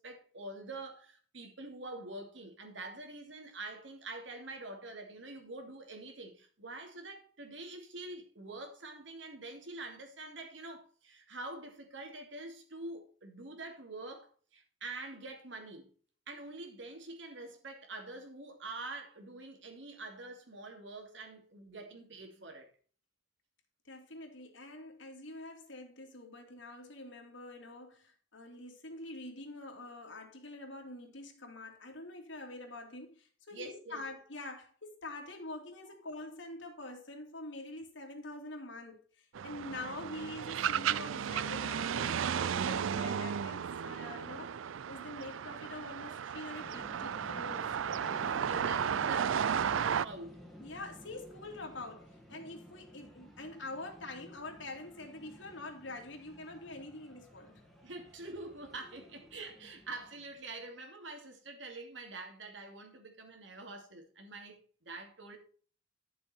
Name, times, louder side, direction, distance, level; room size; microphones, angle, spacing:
voice 1, 0.0-15.9 16.3-22.7 33.5-34.1 48.2-50.4 57.8-65.4, right 2 dB, 70° right, 2.7 m, -46 dB
voice 2, 23.8-44.6 44.9-48.2 48.5-48.8 50.6-57.6, left 2 dB, 70° left, 2.8 m, -46 dB
sound 1, 39.3-50.0, right 8 dB, 90° right, 0.4 m, -34 dB
sound 2, 46.5-60.4, equal, ahead, 1.9 m, -53 dB
12.0 x 7.2 x 4.5 m
head